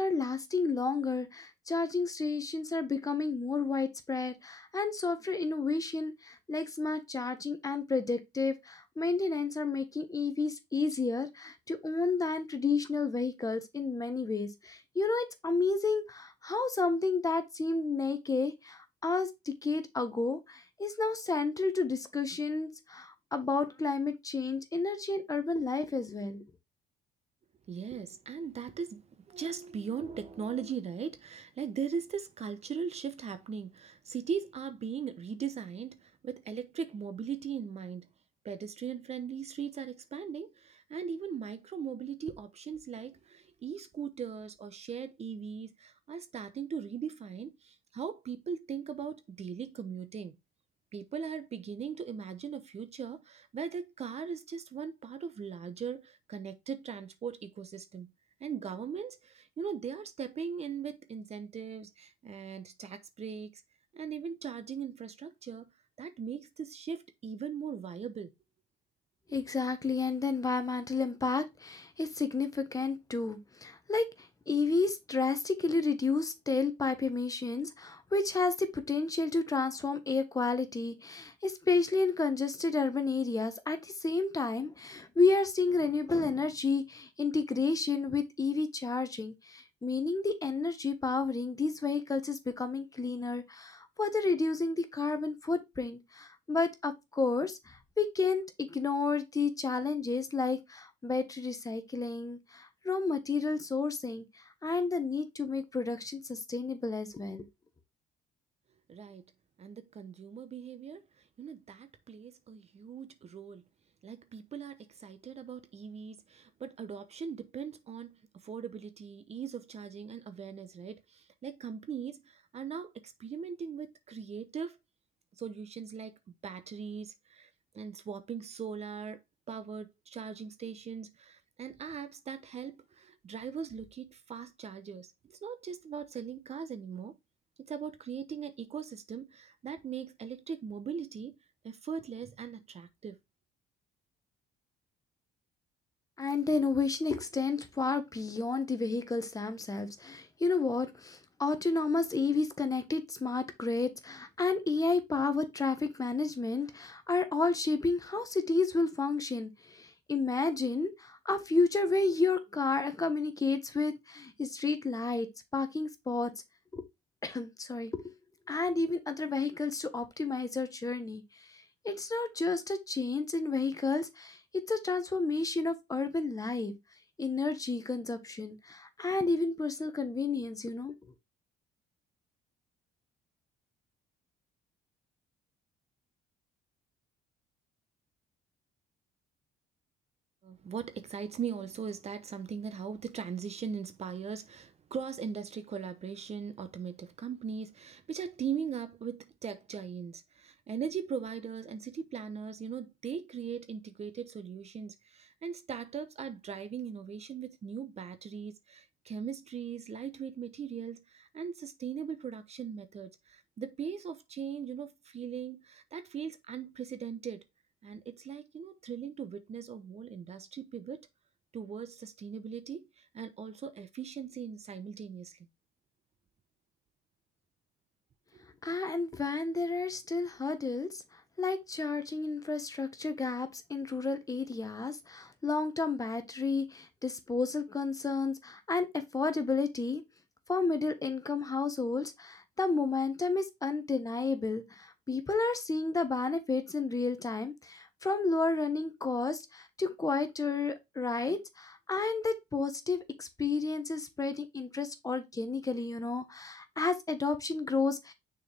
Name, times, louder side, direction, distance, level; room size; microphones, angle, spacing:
voice 1, 0.0-26.4 69.3-107.4 146.2-165.3 165.5-166.3 166.7-166.8 167.2-168.1 168.5-174.4 174.7-176.7 177.2-180.9 228.6-240.0 240.5-258.1, left 4 dB, 20° left, 1.2 m, -31 dB
voice 2, 27.7-38.1 38.4-50.4 50.9-58.1 58.4-63.6 63.9-65.7 66.0-68.3 108.9-109.2 109.6-111.0 111.4-113.6 114.0-124.8 125.4-126.1 126.4-127.5 127.7-129.2 129.5-137.1 137.6-141.4 141.6-143.2 190.4-217.4 217.8-221.0 221.5-225.4 228.3-228.4, right 7 dB, 40° right, 0.8 m, -39 dB
6.3 x 4.6 x 3.4 m
cardioid pair, 110°, 17 cm